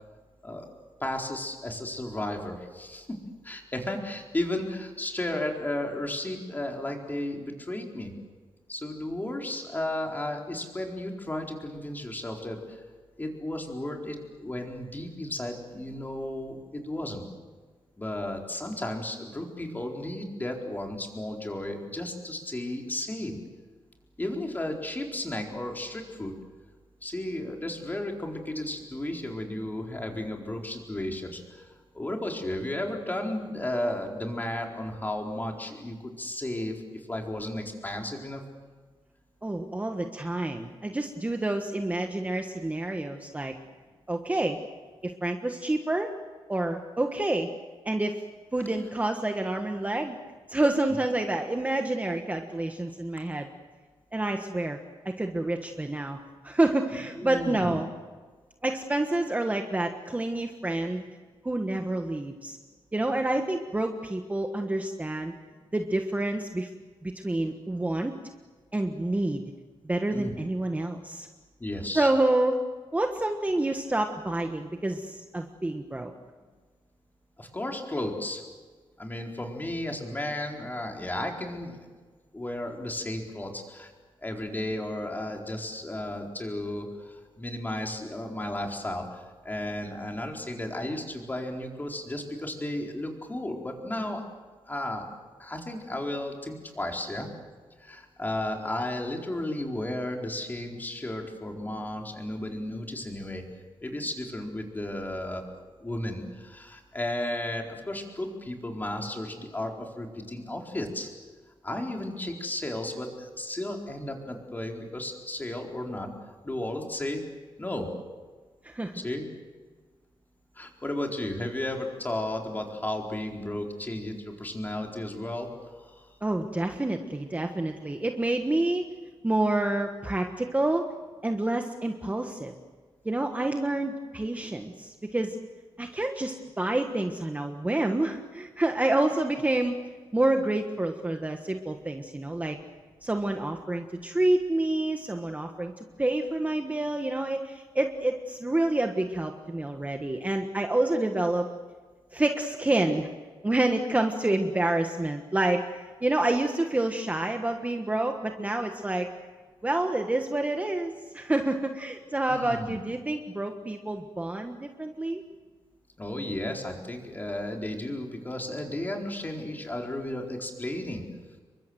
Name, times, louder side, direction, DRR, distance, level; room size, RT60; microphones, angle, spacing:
voice 1, 1.0-3.2 3.4-8.1 8.7-12.8 13.2-17.3 18.0-23.4 24.2-26.3 27.0-38.4 57.2-57.8 70.1-70.3 71.6-72.1 77.4-78.4 79.0-81.9 82.3-83.9 84.2-94.2 94.7-95.1 95.4-97.3 97.8-103.4 103.8-105.4 105.8-111.1 111.6-116.1 116.4-117.2 117.6-117.9 118.9-119.3 120.6-126.0 162.3-162.8 166.0-171.1, left 1 dB, 20° left, 2 dB, 4.2 m, -34 dB
voice 2, 39.4-43.5 44.1-44.6 45.0-46.1 46.5-47.5 47.8-48.2 48.5-50.2 50.5-53.5 54.1-57.9 58.6-61.0 61.4-62.6 62.9-65.3 65.7-66.7 67.0-68.1 68.7-69.4 69.8-71.3 71.9-72.6 72.9-76.1 118.6-119.0 126.2-128.8 129.2-130.9 131.2-132.5 133.0-135.4 135.8-139.8 140.1-142.6 143.0-145.7 146.0-151.5 152.1-153.1 153.4-155.6 156.0-159.1 159.6-165.2, right 2 dB, 15° right, 4 dB, 1.5 m, -28 dB
28.5 x 23.5 x 7.9 m, 1.4 s
wide cardioid pair, 120°, 10 cm